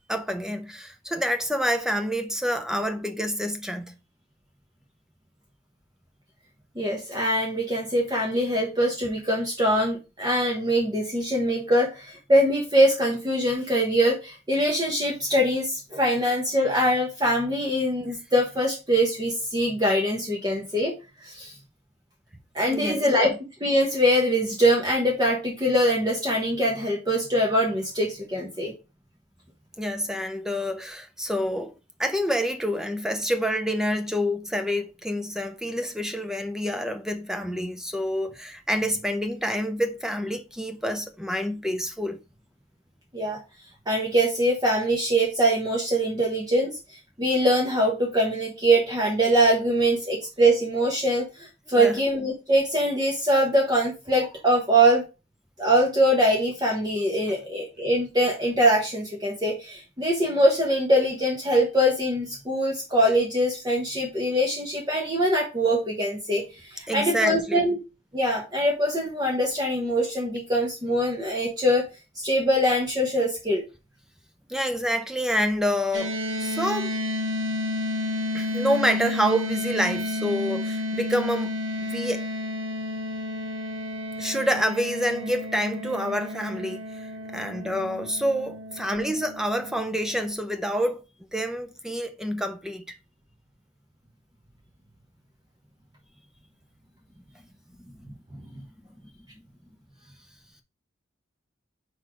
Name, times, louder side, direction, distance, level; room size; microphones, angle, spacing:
voice 1, 0.1-3.9 22.6-23.0 29.8-31.7 32.0-42.2 51.7-52.0 66.9-67.6 74.5-76.9 78.3-82.3 84.2-86.8 87.3-91.0 91.3-92.9, equal, 5° right, 0.6 m, -27 dB
voice 2, 6.8-20.9 21.2-21.5 22.5-23.3 23.6-28.7 43.1-43.4 43.9-55.0 55.6-67.8 68.1-71.8 72.2-73.6 98.3-98.4, equal, 20° right, 1.1 m, -23 dB
sound 1, 75.9-90.3, left 2 dB, 80° right, 1.3 m, -31 dB
4.6 x 4.3 x 4.9 m
head